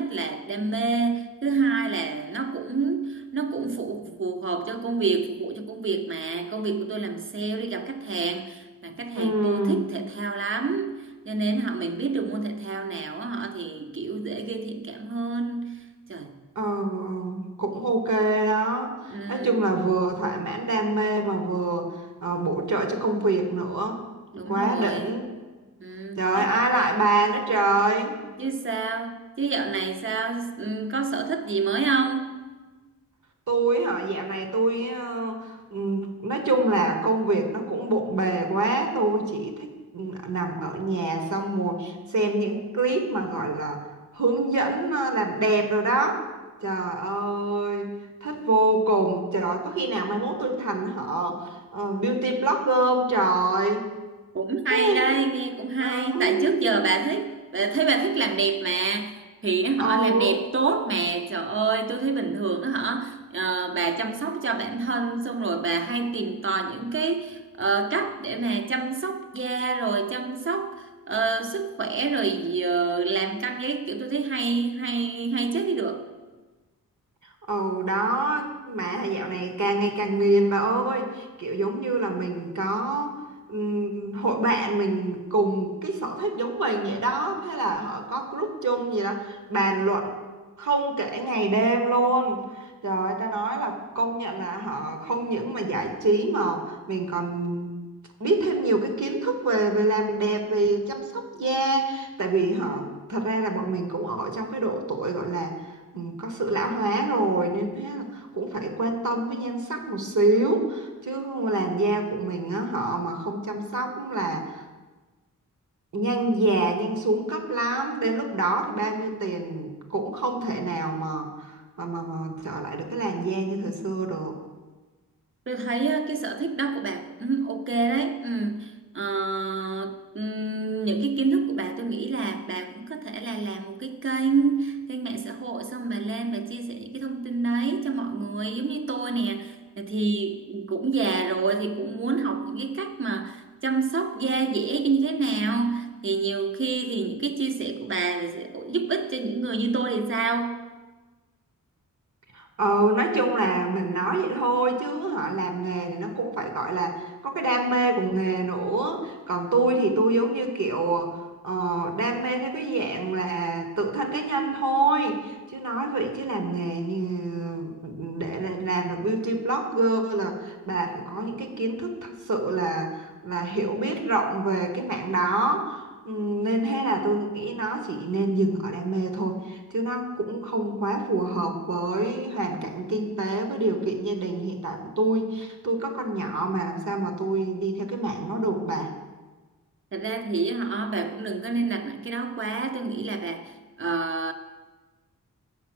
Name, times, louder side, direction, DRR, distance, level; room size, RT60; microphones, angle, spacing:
voice 1, 0.0-15.8 16.1-16.4 19.1-19.6 24.3-25.0 25.8-26.5 28.4-32.4 54.3-76.0 125.5-150.6 189.9-193.5 193.8-194.3, right 4 dB, 35° right, 7 dB, 0.7 m, -27 dB
voice 2, 9.2-9.9 16.6-21.9 22.2-24.0 24.5-25.3 26.2-28.2 33.5-43.8 44.1-46.2 46.6-53.9 54.7-55.1 55.8-56.9 59.8-60.4 77.5-83.1 83.5-90.1 90.6-97.7 98.2-105.5 105.9-114.6 115.9-124.4 152.3-161.2 161.4-188.9, right 2 dB, 60° right, 5 dB, 1.1 m, -26 dB
7.2 x 5.1 x 6.0 m, 1.3 s
wide cardioid pair, 75°, 33 cm